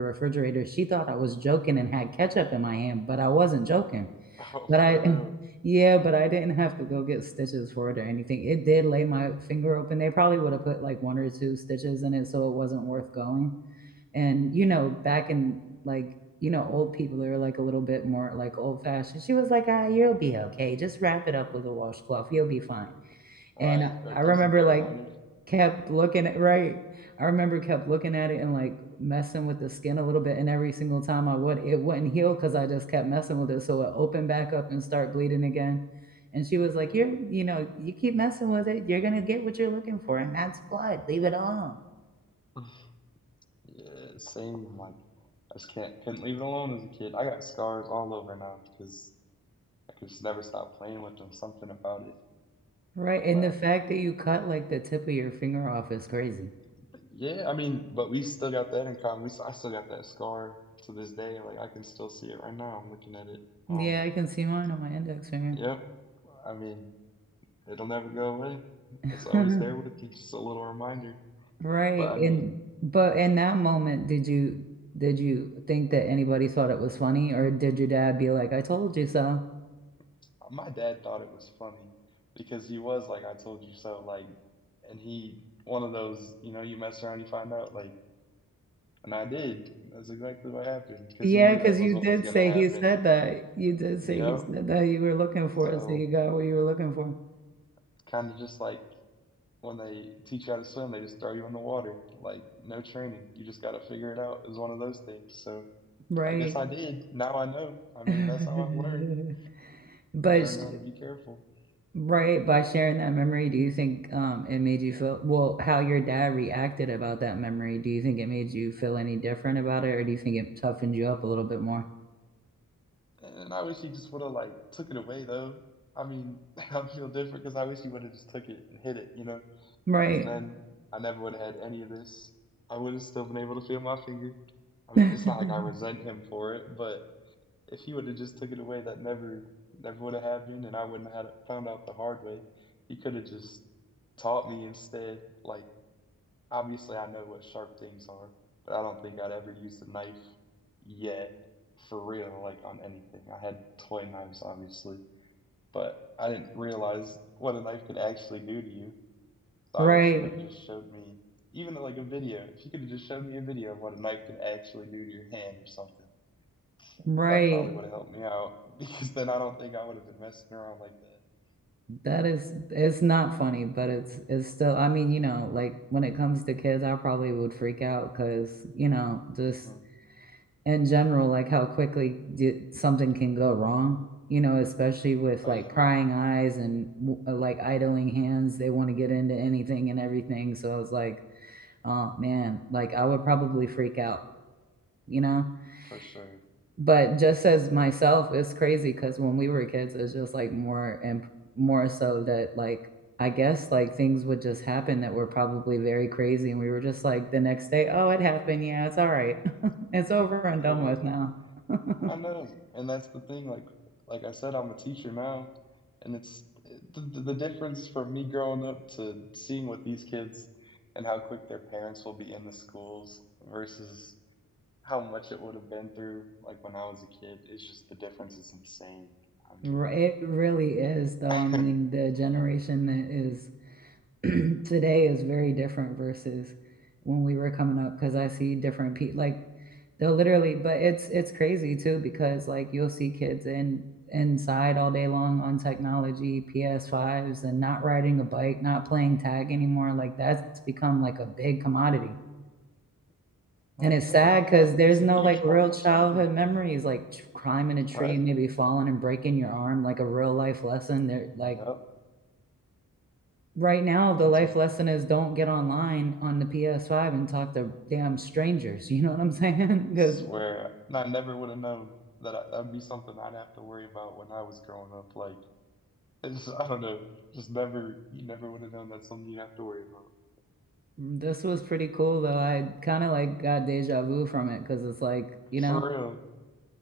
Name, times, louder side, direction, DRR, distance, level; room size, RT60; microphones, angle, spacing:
voice 1, 0.0-4.1 4.3-5.2 5.6-13.5 14.1-15.6 15.8-16.1 16.4-22.9 23.2-24.9 25.5-35.8 36.3-41.8 53.0-56.5 63.7-65.6 69.0-69.6 71.6-72.5 72.8-74.6 74.9-79.4 91.2-97.2 106.1-106.6 108.1-110.8 111.9-121.8 129.9-130.3 135.0-135.6 159.8-160.3 167.0-167.7 171.9-179.7 180.2-180.3 180.7-184.0 184.3-191.2 191.4-194.2 195.1-196.2 196.8-201.3 201.6-202.8 203.2-211.3 211.7-212.1 229.6-233.4 233.8-233.9 234.2-236.5 237.1-239.4 240.0-243.8 244.1-250.4 250.7-252.1 253.8-261.6 263.6-270.3 281.0-285.8, right 4 dB, 25° right, 9 dB, 0.5 m, -26 dB
voice 2, 4.4-5.3 23.6-25.1 36.9-37.0 42.5-42.9 43.6-44.9 45.5-49.1 50.0-52.1 53.1-53.5 57.0-60.6 60.8-63.4 63.7-64.0 65.5-65.8 66.2-66.9 67.7-68.6 69.1-71.2 72.0-72.5 80.4-81.9 82.4-84.3 84.8-85.4 85.7-87.9 89.0-92.9 94.0-94.4 95.6-96.0 98.1-98.8 99.6-105.6 106.3-109.1 109.4-109.5 110.3-111.4 123.2-125.6 125.9-129.7 130.1-130.5 130.9-132.3 132.7-134.3 134.9-137.0 137.7-139.5 139.7-142.4 143.0-143.6 144.2-145.2 145.4-145.6 146.5-148.3 148.7-150.3 150.9-151.3 151.8-155.0 155.7-158.9 159.7-161.1 161.5-165.9 166.8-167.0 167.3-171.2 179.5-179.8 185.4-185.7 195.9-196.4 210.6-211.1 212.1-213.6 214.1-215.5 216.0-224.1 224.8-229.1 229.5-229.8 231.3-231.6 253.8-254.3 254.6-254.7 255.2-256.1 257.9-258.2 261.4-261.8 264.4-264.6 270.0-271.9 272.2-275.4 276.2-277.0 277.3-280.1 285.6-286.2, left 1 dB, 15° left, 10 dB, 0.9 m, -37 dB
16.0 x 9.7 x 4.1 m, 1.2 s
cardioid pair, 45°, 36 cm